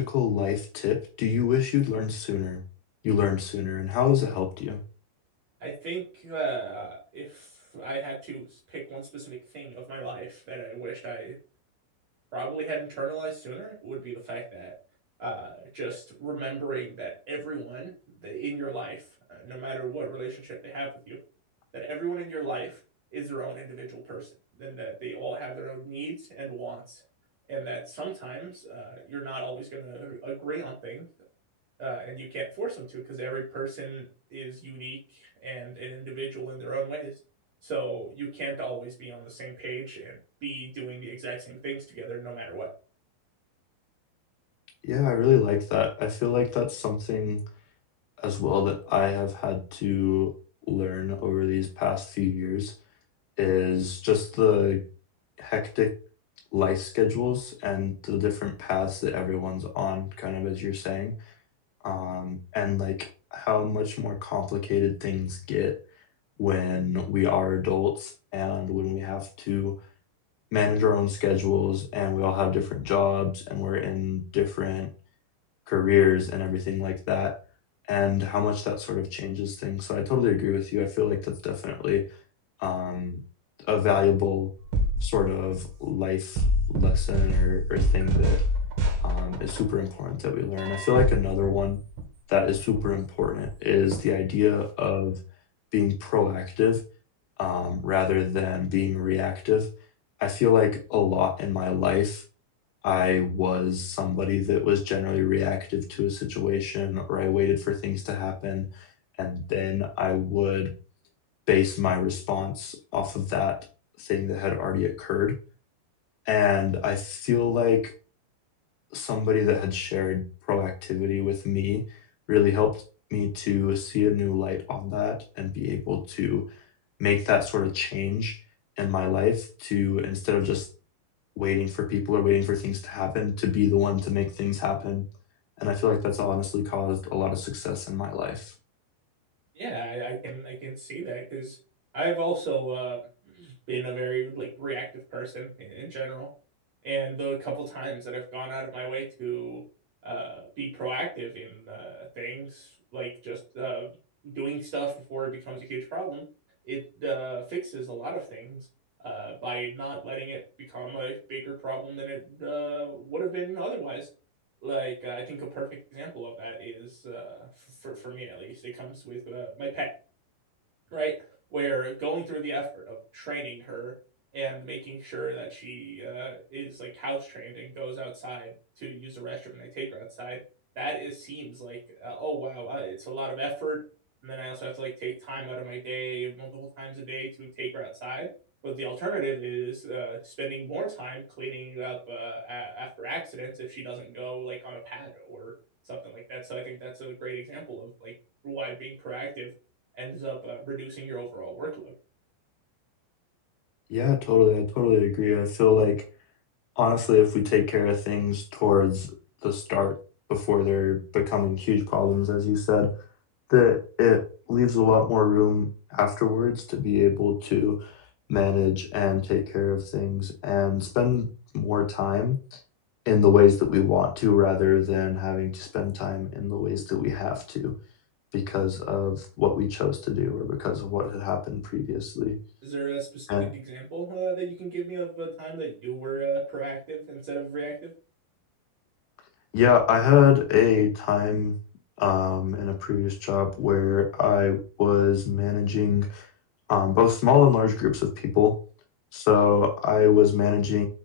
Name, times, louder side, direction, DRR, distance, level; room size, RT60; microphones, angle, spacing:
voice 1, 0.0-2.6 3.0-4.8 44.8-47.4 48.2-50.3 50.7-52.7 53.4-54.8 55.4-55.9 56.5-61.1 61.8-65.7 66.4-69.7 70.5-74.9 75.7-77.4 77.9-82.0 82.6-83.2 83.7-84.5 85.0-86.4 86.7-88.4 89.0-91.8 92.3-95.2 95.7-96.8 97.4-99.7 100.2-102.2 102.8-108.9 109.2-110.7 111.5-113.6 114.0-115.3 116.3-117.9 118.9-120.2 120.5-121.8 122.3-122.8 123.1-126.4 127.0-128.4 128.8-130.7 131.4-135.0 135.6-138.5 203.9-206.0 206.8-209.1 209.4-209.9 210.3-212.9 213.5-214.2 214.5-218.0 218.3-221.3 221.5-222.6 223.1-227.7 228.3-232.4 233.3-233.5 239.5-241.6 242.0-246.3 246.7-248.5 249.1-250.9, left 9 dB, 75° left, 3 dB, 3.1 m, -25 dB
voice 2, 5.6-11.4 12.3-14.7 15.2-17.9 18.2-21.2 21.7-22.8 23.1-24.3 24.6-27.0 27.5-31.1 31.8-37.1 37.6-42.7 139.5-141.6 141.9-146.3 146.8-149.6 150.0-153.9 154.2-156.2 156.6-158.6 159.0-160.4 160.7-164.1 164.6-169.9 170.9-173.9 174.3-180.4 180.8-183.8 184.2-188.3 188.6-195.5 195.8-198.1 198.4-199.5 199.9-201.9 232.6-237.9, right 4 dB, 45° right, -3 dB, 2.6 m, -35 dB
sound 1, 84.7-85.4 86.4-89.8 90.6-92.0 92.5-92.9 93.2-93.5 93.9-94.0, equal, 70° right, 3.6 m, -25 dB
7.8 x 4.9 x 3.8 m, 0.35 s
omnidirectional pair, 5.9 m